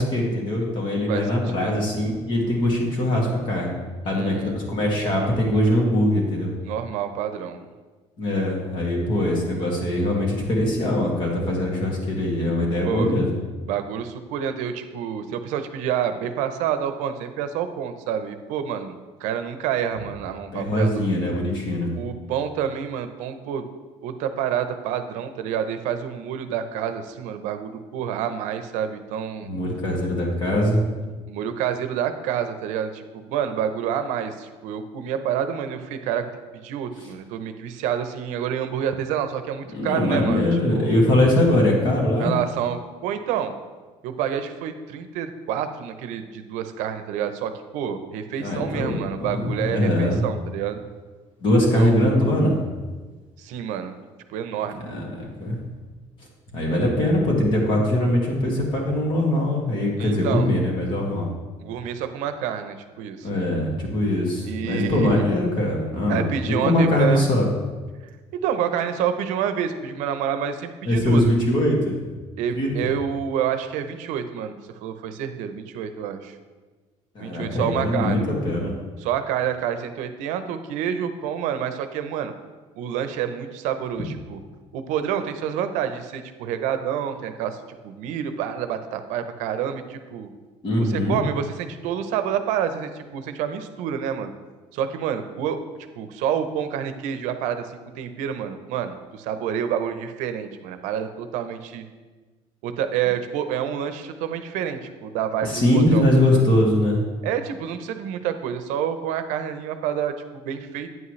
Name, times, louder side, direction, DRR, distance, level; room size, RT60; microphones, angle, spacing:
voice 1, 0.0-3.7 4.1-6.5 8.2-13.3 20.5-21.9 29.4-31.0 37.0-37.1 39.7-42.4 48.4-50.3 51.4-52.6 54.9-55.6 56.5-61.3 63.2-67.5 70.8-72.0 72.5-72.7 77.1-78.8 90.6-91.2 105.4-107.0, left 1 dB, 40° left, -1 dB, 2.0 m, -22 dB
voice 2, 1.1-1.8 4.1-4.5 6.6-7.6 12.8-13.1 13.7-20.9 22.0-23.7 24.0-29.5 31.3-36.3 36.5-40.5 40.7-41.0 42.2-43.5 44.0-50.8 51.7-51.9 53.4-53.9 54.3-54.8 60.0-60.5 61.6-63.3 64.4-65.3 66.1-67.2 68.3-71.3 72.4-76.4 77.2-78.3 79.0-82.3 82.7-84.4 84.7-87.6 87.8-90.3 90.8-94.3 94.7-95.6 96.0-101.8 102.6-106.4 107.2-110.9, right 9 dB, 85° right, 9 dB, 0.7 m, -28 dB
9.1 x 8.3 x 3.2 m, 1.3 s
cardioid pair, 160°, 12 cm